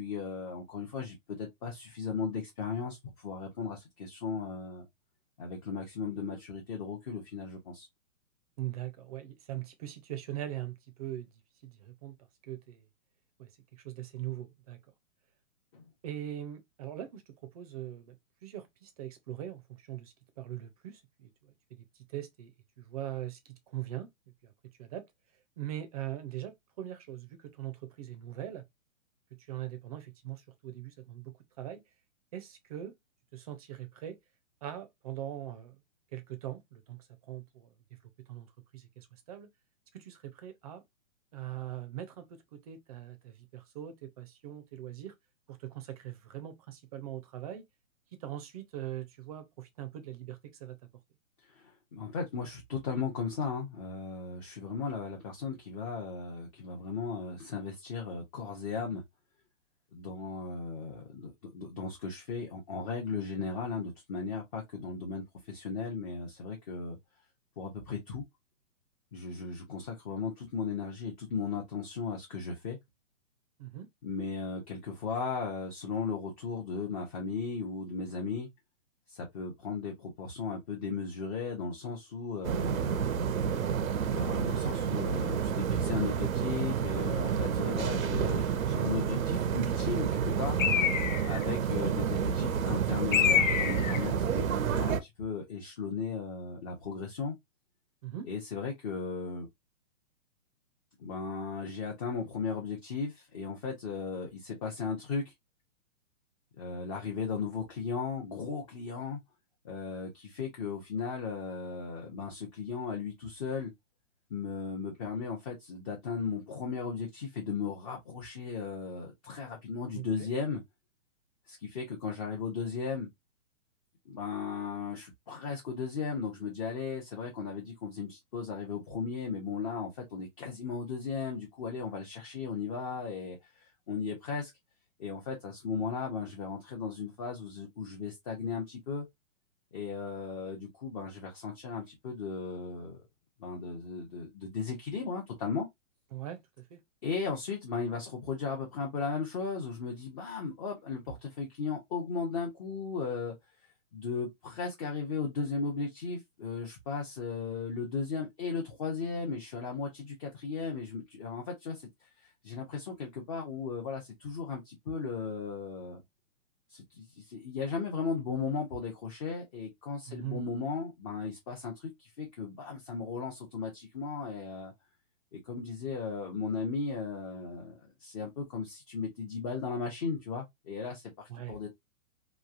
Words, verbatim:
Puis, heu, encore une fois, j'ai peut-être pas suffisamment d'expérience pour pouvoir répondre à cette question, heu, avec le maximum de maturité et de recul au final, je pense. D'accord, ouais, c'est un petit peu situationnel et un petit peu difficile d'y répondre parce que tu es ouais, c'est quelque chose d'assez nouveau, d'accord. Et mmh, alors là, moi, je te propose, heu, bah, plusieurs pistes à explorer en fonction de ce qui te parle le plus et puis, tu vois, tu fais des petits tests et et tu vois ce qui te convient et puis après tu adaptes. Mais, heu, déjà, première chose, vu que ton entreprise est nouvelle, que tu es en indépendant, effectivement, surtout au début, ça demande beaucoup de travail. Est-ce que tu te sentirais prêt à, pendant, heu, quelque temps, le temps que ça prend pour, heu, développer ton entreprise et qu'elle soit stable, est-ce que tu serais prêt à, heu, mettre un peu de côté ta ta vie perso, tes passions, tes loisirs, pour te consacrer vraiment principalement au travail, quitte à ensuite, heu, tu vois, profiter un peu de la liberté que ça va t'apporter? En fait, moi, je suis totalement comme ça, hein. Heu, je suis vraiment la la personne qui va, heu, qui va vraiment, heu, s'investir, heu, corps et âme dans, heu, dans dans dans ce que je fais en en règle générale, hein, de toute manière, pas que dans le domaine professionnel, mais, heu, c'est vrai que pour à peu près tout, je je je consacre vraiment toute mon énergie et toute mon attention à ce que je fais. Mmh. Mais, heu, quelquefois, heu, selon le retour de ma famille ou de mes amis, ça peut prendre des proportions un peu démesurées dans le sens où, heu Dans le sens où, heu, je m'étais fixé un objectif et heu, en fait, heu, voilà, j'ai j'ai un objectif ultime quelque part avec, heu, des objectifs intermédiaires qui vont me permettre de de pouvoir un petit peu échelonner, heu, la progression Mmh. et c'est vrai que, ben, j'ai atteint mon premier objectif et en fait, heu, il s'est passé un truc, heu, l'arrivée d'un nouveau client, gros client, heu, qui fait qu'au final, heu, ben, ce client à lui tout seul me me permet en fait d'atteindre mon premier objectif et de me rapprocher, heu, très rapidement du OK. deuxième. Ce qui fait que quand j'arrive au deuxième, ben, je suis presque au deuxième, donc je me dis: «Allez, c'est vrai qu'on avait dit qu'on faisait une petite pause arrivé au premier, mais bon là, en fait, on est quasiment au deuxième. Du coup, allez, on va le chercher, on y va» et on y est presque et en fait, à ce moment-là, ben, je vais rentrer dans une phase où ze où je vais stagner un petit peu et heu, du coup, ben, je vais ressentir un petit peu de, ben, de de de de déséquilibre, hein, totalement Ouais, tout à fait. et ensuite, ben, il va se reproduire à peu près un peu la même chose où je me dis: «Bam, hop, le portefeuille client augmente d'un coup», heu, de presque arriver au deuxième objectif, heu, je passe, heu, le deuxième et le troisième et je suis à la moitié du quatrième et je me tu alors en fait, tu vois, c'est j'ai l'impression quelque part où, heu, voilà, c'est toujours un petit peu le c'est c'est il y a jamais vraiment de bon moment pour décrocher et quand c'est le bon Mmh. moment, ben, il se passe un truc qui fait que bam, ça me relance automatiquement et heu et comme disait, heu, mon ami, heu, c'est un peu comme si tu mettais dix balles dans la machine, tu vois? Et là, c'est parti pour Ouais. des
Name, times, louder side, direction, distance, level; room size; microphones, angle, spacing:
voice 1, 0.0-4.9 5.4-7.9 15.7-15.8 51.5-59.0 59.9-67.0 67.6-68.2 69.1-72.8 74.0-78.5 79.1-83.1 84.0-90.6 91.3-97.4 98.3-99.5 101.0-105.3 106.6-109.2 109.6-113.7 114.3-120.6 121.5-123.1 124.1-134.5 135.0-139.1 139.7-143.0 143.4-145.7 147.0-153.4 153.9-161.9 162.2-166.0 166.7-174.7 175.3-181.7, left 5 dB, 30° left, 0.6 m, -36 dB
voice 2, 8.6-11.3 11.6-12.1 12.4-12.9 13.4-14.8 16.0-18.2 18.4-21.8 22.1-24.1 24.4-24.5 24.8-25.1 25.6-28.6 29.5-31.8 32.3-32.9 33.3-34.2 34.6-35.8 36.1-37.0 37.3-37.7 38.3-38.5 38.7-39.5 39.9-40.8 41.3-45.1 45.5-47.6 48.2-50.8 58.9-59.0 73.6-73.9 94.0-94.2 98.0-98.3 119.9-120.3 146.1-146.8 170.1-170.4 181.3-181.6, right 12 dB, 30° right, 0.5 m, -41 dB
sound 1, 82.4-95.0, right 7 dB, 80° right, 0.7 m, -30 dB
Bird, 90.6-91.4 93.1-94.0, left 9 dB, 75° left, 0.8 m, -26 dB
3.1 x 2.4 x 2.3 m
hypercardioid pair, 140°, 40 cm